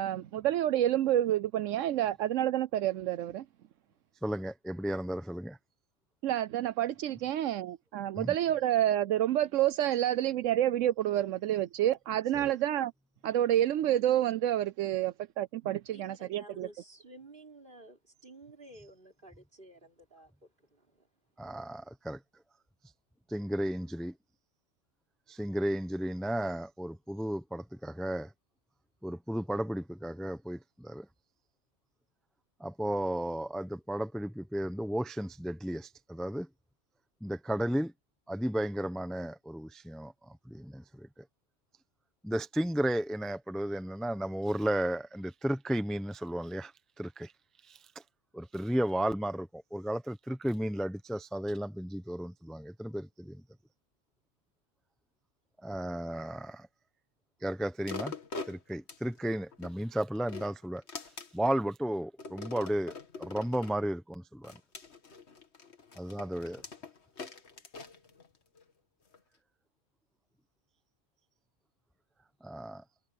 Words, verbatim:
முதலையோட எலும்பு இது பண்ணியா இல்ல அதனால தானே சார் இறந்தாரு அவரு? சொல்லுங்க, எப்படி இறந்தாரு சொல்லுங்க. இல்ல அதான் நான் படிச்சிருக்கேன். அஹ், முதலையோட அது ரொம்ப க்ளோஸா எல்லா இதுலயும் வி- நிறைய வீடியோ போடுவார் முதலைய வச்சு. சரி, அதனாலதான் அதோட எலும்பு ஏதோ வந்து அவருக்கு எஃபெக்ட் ஆச்சுன்னு படிச்சிருக்கேன். ஆனா சரி, சரியா அந்த தெரியல சார். ஸ்விம்மிங்ல ஸ்டிங்ரே ஒன்று கடிச்சு இறந்ததா போட்டிருந்தாங்க. கரெக்ட். ஸ்டிங்கரே இன்ஜுரி. ஸ்டிங்கரே இன்ஜுரின்னா ஒரு புது படத்துக்காக, ஒரு புது படப்பிடிப்புக்காக போயிட்டு இருந்தார். அப்போது அந்த படப்பிடிப்பு பேர் வந்து ஓஷன்ஸ் டெட்லியஸ்ட், அதாவது இந்த கடலில் அதிபயங்கரமான ஒரு விஷயம் அப்படின்னு சொல்லிட்டு. இந்த ஸ்டிங்ரே எனப்படுவது என்னன்னா, நம்ம ஊரில் இந்த திருக்கை மீன் சொல்லுவோம் இல்லையா, திருக்கை ஒரு பெரிய வால் மாதிரி இருக்கும். ஒரு காலத்தில் திருக்கை மீனில் அடித்தா சதையெல்லாம் பிஞ்சிட்டு வரும்னு சொல்லுவாங்க. எத்தனை பேருக்கு தெரியும் தெரியல. ஆஹ், யாருக்காவது தெரியுமா? திருக்கை திருக்கைன்னு நான் மீன் சாப்பிடலாம் இருந்தாலும் சொல்லுவேன், வால் மட்டும் ரொம்ப அப்படியே ரொம்ப மாதிரி இருக்கும்னு சொல்லுவாங்க. அதுதான் அதோடைய. ஆஹ்,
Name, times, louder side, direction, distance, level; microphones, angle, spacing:
voice 1, 0.0-3.4 6.2-12.9 13.2-16.7, right 12 dB, 80° right, 1.0 m, -29 dB
voice 2, 4.2-5.6 8.2-8.3 12.3-12.5 21.4-22.2 23.3-24.1 25.3-28.3 29.0-31.1 32.6-36.5 37.2-37.9 38.3-41.2 42.2-46.7 47.0-47.3 47.6-47.8 48.3-53.4 55.6-56.7 57.4-58.1 58.5-60.8 61.3-64.6 66.0-66.6 72.5-72.7, right 1 dB, ahead, 0.8 m, -34 dB
voice 3, 15.9-21.1, right 2 dB, 45° right, 4.1 m, -53 dB
sound 1, 57.8-59.7 60.2-61.6 62.2-63.8 64.4-68.6 69.1-69.2, left 3 dB, 60° left, 2.0 m, -44 dB
omnidirectional pair, 1.3 m